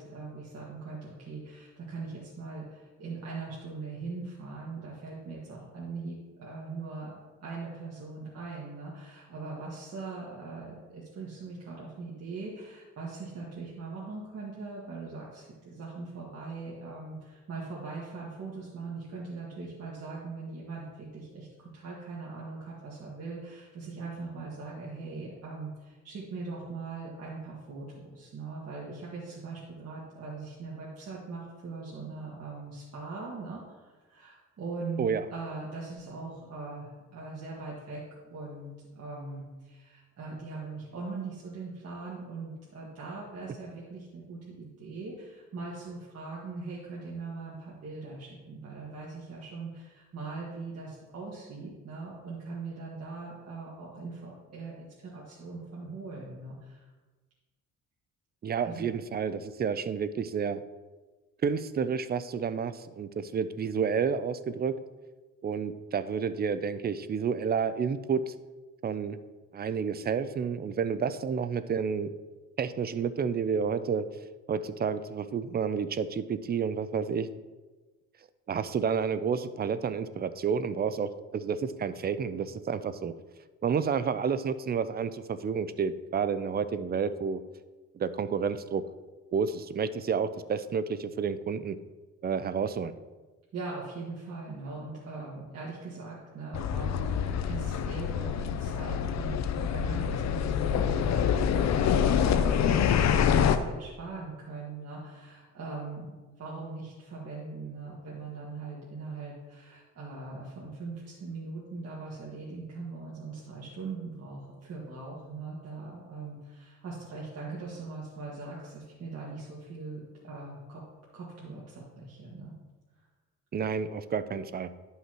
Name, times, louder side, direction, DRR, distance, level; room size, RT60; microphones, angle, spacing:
voice 1, 0.0-7.1 7.4-38.0 38.3-56.8 58.6-58.8 93.5-120.8 121.1-122.5, right 3 dB, 55° right, -6 dB, 1.7 m, -41 dB
voice 2, 58.4-60.6 61.4-64.8 65.4-68.3 68.8-69.2 69.5-72.1 72.6-74.1 74.5-77.3 78.5-83.1 83.6-87.4 87.9-88.8 89.3-91.8 92.2-92.9 123.5-124.7, right 6 dB, 30° right, 13 dB, 0.4 m, -30 dB
sound 1, 96.5-103.6, left 8 dB, 65° left, 0.6 m, -26 dB
11.5 x 5.6 x 3.0 m, 1.3 s
cardioid pair, 90°, 30 cm